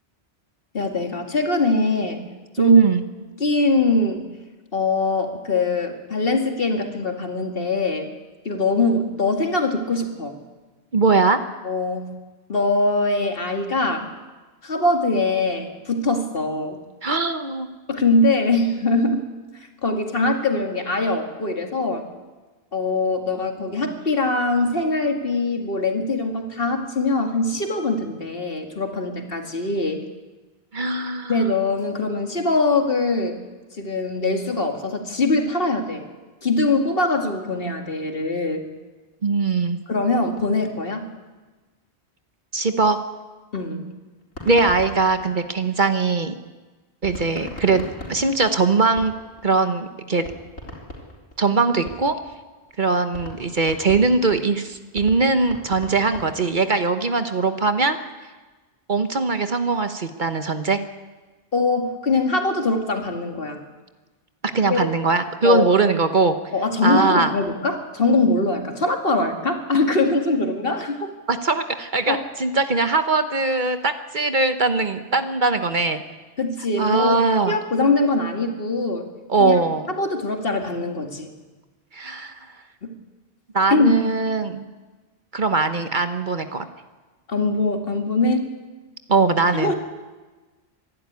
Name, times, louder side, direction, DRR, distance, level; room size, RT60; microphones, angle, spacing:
voice 1, 0.7-2.2 2.5-2.8 3.4-4.2 4.7-8.1 8.4-10.3 11.6-12.1 12.5-14.1 14.6-16.8 17.9-19.2 19.8-22.1 22.7-30.0 31.3-33.4 33.7-36.0 36.4-38.6 39.9-41.1 43.5-43.9 61.5-63.6 64.7-64.9 65.4-65.7 66.5-71.1 72.1-72.2 76.4-79.1 79.4-79.6 79.9-81.3 82.8-82.9 83.7-84.0 87.3-88.5 89.5-89.7, left 2 dB, 60° left, 4 dB, 2.4 m, -22 dB
voice 2, 2.6-3.0 10.9-11.4 17.0-17.7 30.7-31.4 39.2-39.8 42.5-43.0 44.5-46.3 47.0-47.8 48.1-49.1 49.4-50.2 51.4-52.2 52.8-58.0 58.9-60.8 64.5-66.4 66.8-67.3 71.3-76.0 76.8-77.6 79.3-79.9 81.9-82.4 83.5-84.7 85.3-86.6 89.1-89.7, right 3 dB, 50° right, 9 dB, 1.2 m, -21 dB
sound 1, 44.2-46.0 47.0-49.5 49.8-49.9 50.2-52.3 52.7-52.8 53.1-56.8, left 1 dB, 90° left, 4.5 m, -38 dB
25.0 x 12.0 x 9.5 m, 1.3 s
omnidirectional pair, 1.1 m